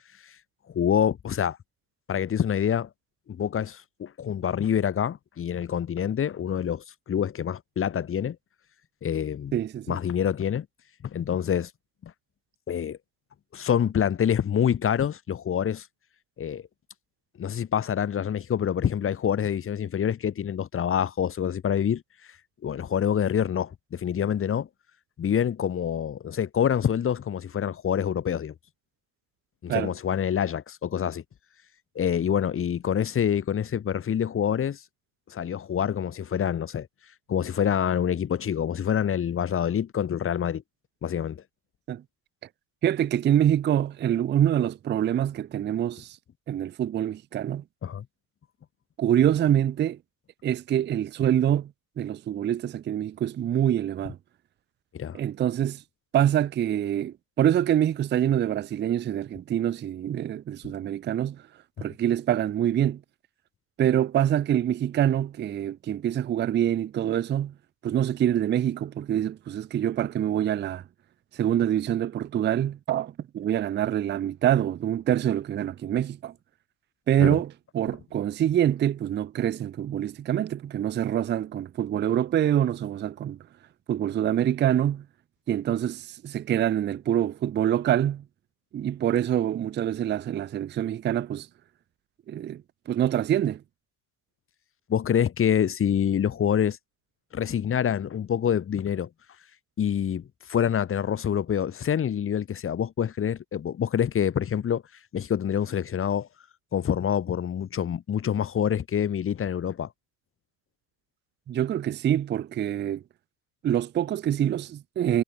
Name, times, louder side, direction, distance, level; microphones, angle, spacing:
voice 1, 0.7-1.6 2.1-2.9 3.3-8.4 9.0-9.5 9.9-10.7 11.0-11.7 12.0-12.1 12.7-13.0 13.5-15.9 16.4-16.6 17.4-22.0 22.6-24.7 25.2-28.5 29.6-31.2 31.9-34.8 35.3-36.9 37.3-40.6 41.0-41.4 47.8-48.0 54.9-55.2 61.8-61.9 77.2-77.4 94.9-96.8 97.3-99.1 99.8-104.8 105.1-106.3 106.7-109.9, left 8 dB, 30° left, 1.2 m, -26 dB
voice 2, 9.5-10.0 29.7-29.9 41.9-42.0 42.8-46.2 46.5-47.6 49.0-50.0 50.4-51.7 52.0-54.2 55.1-55.8 56.1-61.4 61.8-63.0 63.8-67.5 67.8-70.8 71.3-76.3 77.1-83.4 83.9-85.0 85.5-88.2 88.7-91.5 92.3-93.6 111.5-113.0 113.6-115.2, right 10 dB, 25° right, 0.5 m, -25 dB
supercardioid pair, 95°, 45 cm